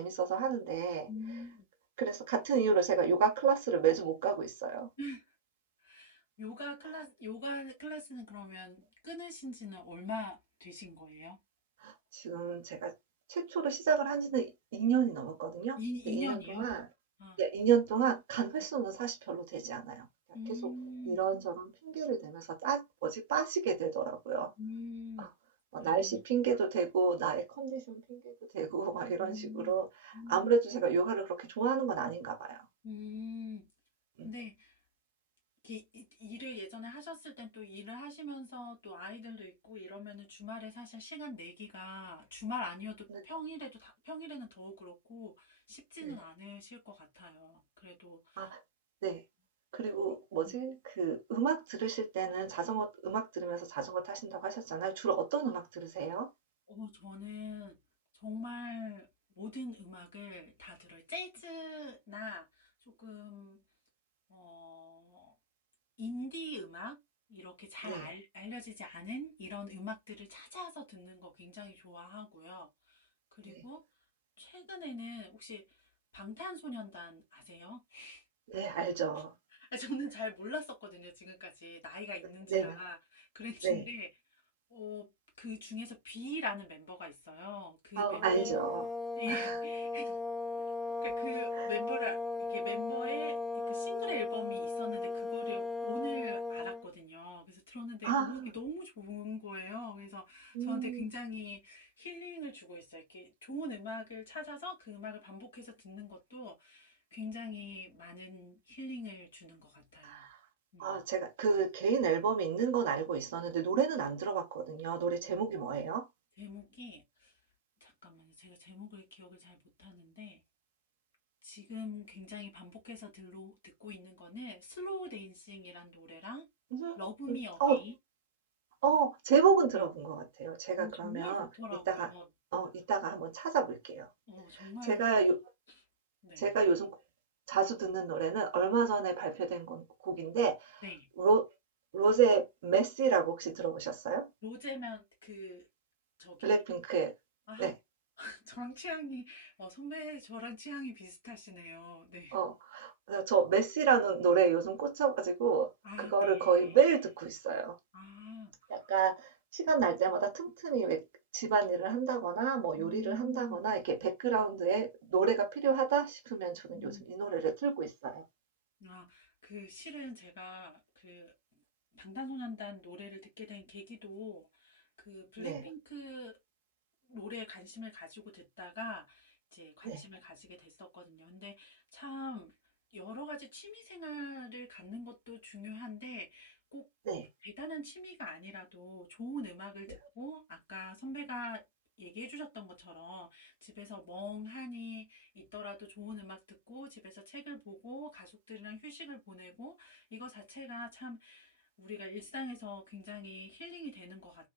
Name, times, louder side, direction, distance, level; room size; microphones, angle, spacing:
voice 1, 0.0-1.1 2.0-4.9 11.8-12.9 13.3-15.8 16.1-16.8 17.4-20.1 20.5-20.7 21.1-24.5 25.2-25.3 25.7-32.6 34.2-34.3 46.0-46.2 48.4-48.6 49.0-49.2 49.7-56.3 67.8-68.1 73.5-73.6 78.5-79.3 82.5-82.8 83.6-83.8 88.0-88.9 89.3-89.5 91.6-91.7 98.0-98.5 100.5-101.0 110.0-110.4 110.8-116.1 126.7-127.0 127.3-127.8 128.8-131.5 131.9-132.1 132.5-134.1 134.6-135.4 136.4-137.0 137.5-140.8 141.2-141.5 141.9-144.3 146.4-147.1 147.6-147.7 152.3-155.7 156.0-157.8 158.7-161.0 161.3-168.2 175.4-175.6 179.8-180.0 187.1-187.3, right 6 dB, 55° right, 0.7 m, -31 dB
voice 2, 1.1-1.6 5.0-5.2 5.8-11.4 15.8-16.7 17.2-17.4 20.3-21.2 24.6-25.3 25.8-26.2 29.2-29.7 30.1-30.5 32.8-33.7 34.2-34.7 35.6-48.5 50.4-50.5 56.7-57.8 58.2-59.1 59.4-63.6 64.3-65.3 66.0-67.0 67.3-73.8 74.4-75.8 76.1-78.2 79.6-84.1 84.7-85.1 85.4-88.6 89.1-90.2 91.0-110.3 110.7-111.0 116.4-117.3 117.8-120.4 121.4-126.5 127.0-127.9 129.7-129.8 130.8-132.2 134.3-135.0 136.2-136.5 140.8-141.1 144.4-145.7 146.2-146.5 147.5-147.7 148.2-152.4 155.8-156.8 157.9-158.5 162.8-163.6 166.7-167.0 168.8-171.3 171.9-176.4 177.1-182.5 182.9-186.9 187.4-191.6 192.0-204.5, left 2 dB, 65° left, 1.4 m, -44 dB
sound 1, 88.1-96.9, left 3 dB, 5° right, 0.3 m, -37 dB
3.1 x 2.2 x 2.3 m
figure-of-eight pair, 90°, 0 cm